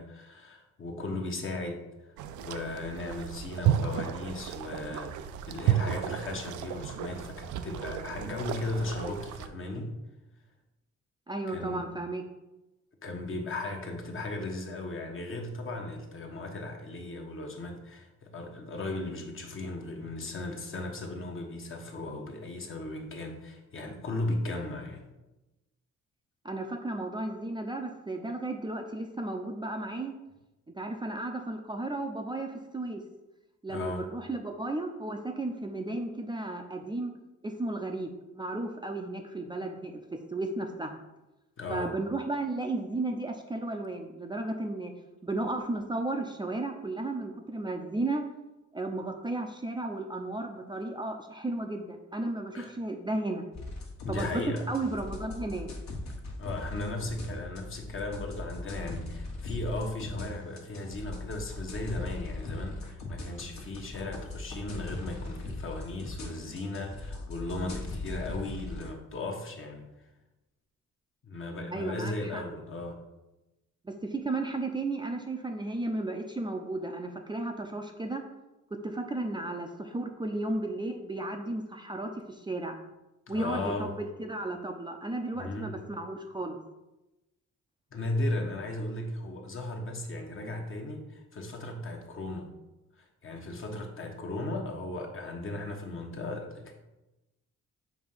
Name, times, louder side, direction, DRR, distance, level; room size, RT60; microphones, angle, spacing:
voice 1, 0.0-9.9 11.5-11.9 13.0-25.0 33.7-34.1 41.6-42.0 52.5-52.7 54.0-54.7 56.4-69.9 71.2-73.0 83.3-83.9 85.3-85.8 87.9-92.5 93.0-96.7, left 2 dB, 45° left, 2 dB, 1.2 m, -36 dB
sound 1, 2.2-9.5, right 10 dB, 75° right, 0.5 m, -32 dB
voice 2, 11.3-12.2 26.4-30.1 30.7-33.0 33.6-37.1 37.4-40.9 41.7-44.9 45.2-48.2 48.7-53.4 54.1-54.4 54.7-55.7 71.7-72.4 73.8-78.2 78.8-82.8 83.3-86.6, right 2 dB, 15° right, 3 dB, 0.5 m, -34 dB
sound 2, 53.5-68.9, left 2 dB, 65° left, 1.4 m, -39 dB
6.0 x 2.8 x 5.5 m, 1.0 s
cardioid pair, 90°, 30 cm